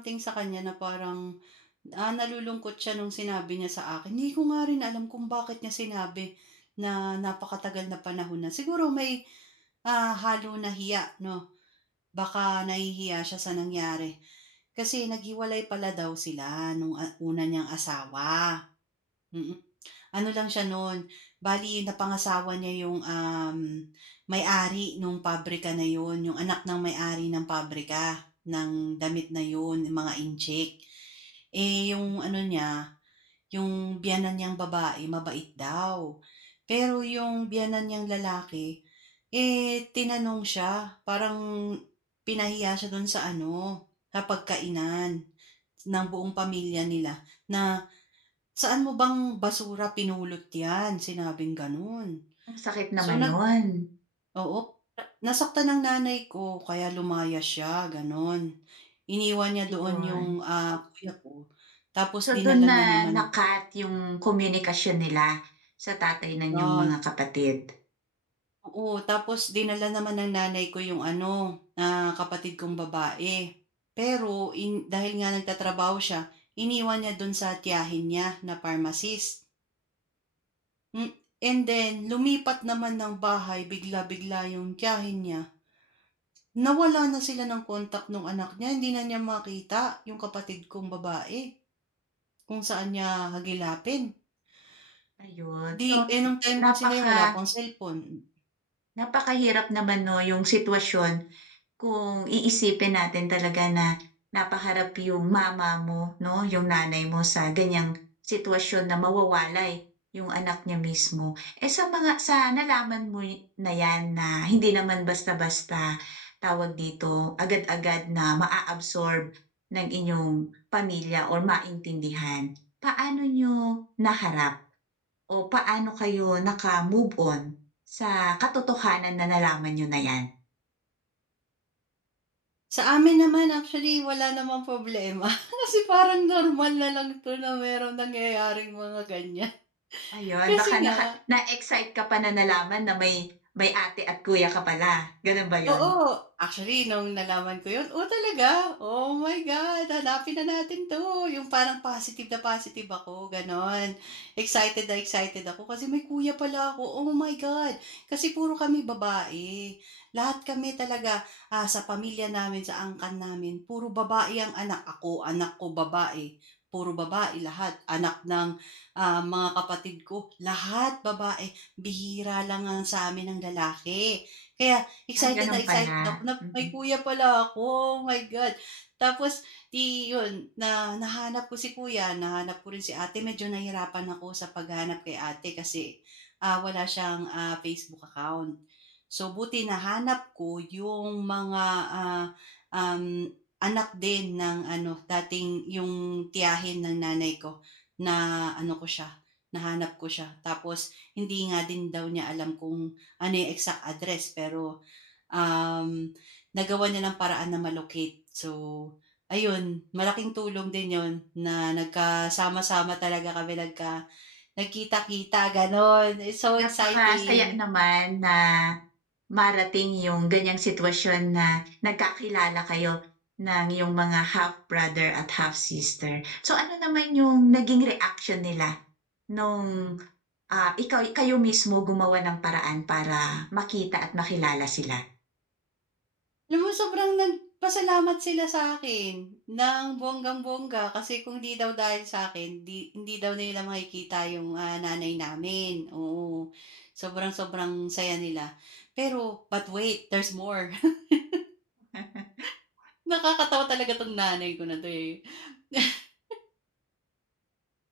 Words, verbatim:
Thing sa kanya na parang, ah, nalulungkot siya nung sinabi niya sa akin. Hindi ko nga rin alam kung bakit niya sinabi na napakatagal na panahon na. Siguro may, ah, halo na hiya 'no, baka nahihiya siya sa nangyari. Kasi naghiwalay pala daw sila nung, ah, una niyang asawa, mm. Ano lang siya nun, bale napangasawa niya yung, um, may-ari nung pabrika na yun, yung anak ng may-ari ng pabrika ng damit na yun, yung mga incheck. Eh, yung ano niya, yung biyenan niyang babae mabait daw. Pero yung biyenan niyang lalaki, eh, tinanong siya, parang pinahiya siya dun sa ano, sa pagkainan ng buong pamilya nila na, "Saan mo bang basura pinulot 'yan?" Sinabing gano'n. Ang sakit So naman nag nun. Oo, nasaktan ng nanay ko kaya lumayas siya, gano'n. Iniwan niya doon yung, Yun. ah, kuya ko, tapos So dun dinala na niya naman na-cut yung komunikasyon nila sa tatay ng iyong mga yon. kapatid? Oo, tapos dinala naman ng nanay ko yung ano, ah, kapatid kong babae. Pero in dahil nga nagtatrabaho siya, iniwan niya dun sa tiyahin niya na pharmacist. Hmm, and then lumipat naman ng bahay bigla-bigla yung tiyahin niya. Nawala na sila ng contact nung anak niya, hindi na niya makita yung kapatid kong babae, kung saan niya hagilapin. Ayun. 'Di So, eh, nung time kasi na yun wala napaka pang cellphone. napakahirap naman 'no, yung sitwasyon kung iisipin natin talaga na napaharap yung mama mo 'no, yung nanay mo sa ganyang sitwasyon na mawawalay yung anak niya mismo. Eh, sa mga sa nalaman mo y na 'yan na hindi naman basta-basta, tawag dito, agad-agad na maa-absorb ng inyong pamilya or maintindihan, paano niyo naharap o paano kayo naka-move on sa katotohanan na nalaman niyo na 'yan? Sa amin naman actually wala namang problema kasi parang normal na lang 'to na merong nangyayaring mga ganyan. Ayun, baka Kasi naka nga na-excite ka pa na nalaman na may may ate at kuya ka pala, gano'n ba 'yun? oo, actually nung nalaman ko yun, oh, talaga? Oh my God, hanapin na natin 'to, yung parang positive na positive ako gano'n. Excited na excited ako kasi may kuya pala ako, oh my God. Kasi puro kami babae, lahat kami talaga, ah, sa pamilya namin, sa angkan namin, puro babae ang anak. Ako, anak ko babae, puro babae lahat. Anak ng, ah, mga kapatid ko, lahat babae. Bihira lang ang sa'min ang lalaki. Kaya Ah, excited na gano'n pala, excited ako na may mm. kuya pala ako, oh my God. Tapos 'di 'yun, na nahanap ko si kuya, nahanap ko rin si ate. Medyo nahirapan ako sa paghahanap kay ate kasi, ah, wala siyang, ah, Facebook account. So buti nahanap ko yung mga, ah, um, anak din ng ano, dating yung tiyahin ng nanay ko na ano ko siya, nahanap ko siya. Tapos hindi nga din daw niya alam kung ano yung exact address pero, um, nagawan niya ng paraan na ma-locate. So ayun, malaking tulong din yon na nagkasama-sama talaga kami, nagka nagkita-kita gano'n. It's so Napakasaya exciting. naman na marating yung ganyang sitwasyon na nagkakilala kayo ng iyong mga half brother at half sister. So, ano naman yung naging reaction nila nung, ah, ikaw kayo mismo gumawa ng paraan para makita at makilala sila? Alam mo sobrang nagpasalamat sila sa akin ng bonggang-bongga kasi kung 'di daw dahil sa'kin 'di hindi daw nila makikita yung, ah, nanay namin, oo. Sobrang-sobrang saya nila. Pero but wait, there's more. Nakakatawa talaga 'tong nanay ko na 'to, eh.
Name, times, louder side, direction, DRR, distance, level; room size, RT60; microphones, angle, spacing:
voice 1, 0.0-9.5 9.8-11.4 12.1-14.5 14.8-18.6 19.3-19.6 19.8-32.9 33.5-41.8 42.3-43.8 44.1-45.5 45.9-48.0 48.6-52.2 52.5-52.7 53.0-53.4 54.3-54.6 55.2-63.2 66.5-66.9 68.7-73.5 74.0-76.2 76.6-79.3 80.9-81.1 81.4-85.5 86.6-91.5 92.5-94.1 94.5-95.0 95.7-98.2 132.7-139.5 139.9-141.2 145.7-187.8 188.2-188.5 188.8-193.3 193.6-199.1 199.5-208.1 208.3-208.9 209.3-217.5 236.5-251.2 252.4-252.5 253.1-256.1, right 3 dB, 25° right, 4 dB, 0.3 m, -29 dB
voice 2, 52.5-53.8 59.7-60.4 62.3-65.4 65.8-67.6 95.2-96.1 96.6-97.3 99.0-101.4 101.8-104.0 104.3-108.0 108.3-109.8 110.1-119.3 119.7-120.5 120.7-122.5 122.8-124.5 125.3-127.5 127.9-130.3 140.1-143.3 143.6-145.9 175.2-176.2 176.4-176.7 216.6-218.8 219.3-223.0 223.4-228.7 229.3-230.0 230.5-235.0 251.9-252.5, right 2 dB, 50° right, 6 dB, 0.8 m, -25 dB
3.5 x 2.8 x 4.2 m, 0.31 s
head